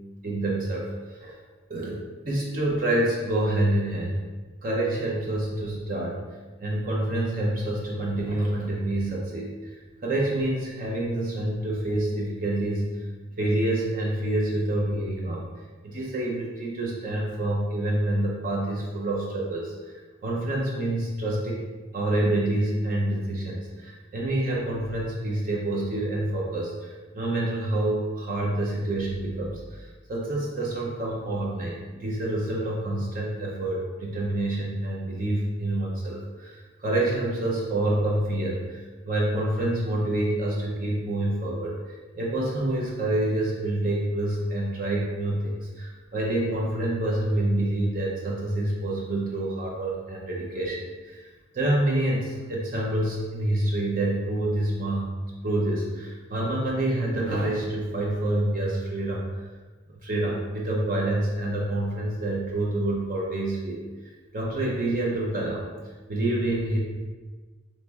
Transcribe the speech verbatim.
in themselves. Uh, These two traits go hand in hand. Courage helps us to start, and confidence helps us to continue until we succeed. Courage means having the strength to face difficulties, failures, and fears without giving up. It is the ability to stand firm even when the path is full of struggles. Confidence means trusting our abilities and decisions. When we have confidence, we stay positive and focused, no matter how hard the situation becomes. Success does not come overnight. It is a result of constant effort, determination, and belief in oneself. Courage helps us overcome fear, while confidence motivates us to keep moving forward. A person who is courageous will take risks and try new things, while a confident person will believe that success is possible through hard work and dedication. There are many ex- examples in history that prove this. Ma- prove this. Mahatma Gandhi had the courage to fight for India's freedom freedom without violence and the confidence that truth would always win. Doctor A P J Abdul Kalam believed in his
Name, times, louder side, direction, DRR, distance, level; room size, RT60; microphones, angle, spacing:
voice 1, 0.2-0.9 1.2-1.4 1.7-4.2 4.6-6.2 6.6-12.9 13.4-15.5 15.8-21.6 21.9-38.8 39.0-51.3 51.5-55.1 55.4-59.4 60.0-63.8 64.3-65.6 66.1-66.8, right 1 dB, 40° right, -3 dB, 0.6 m, -27 dB
4.1 x 3.0 x 3.4 m, 1.3 s
head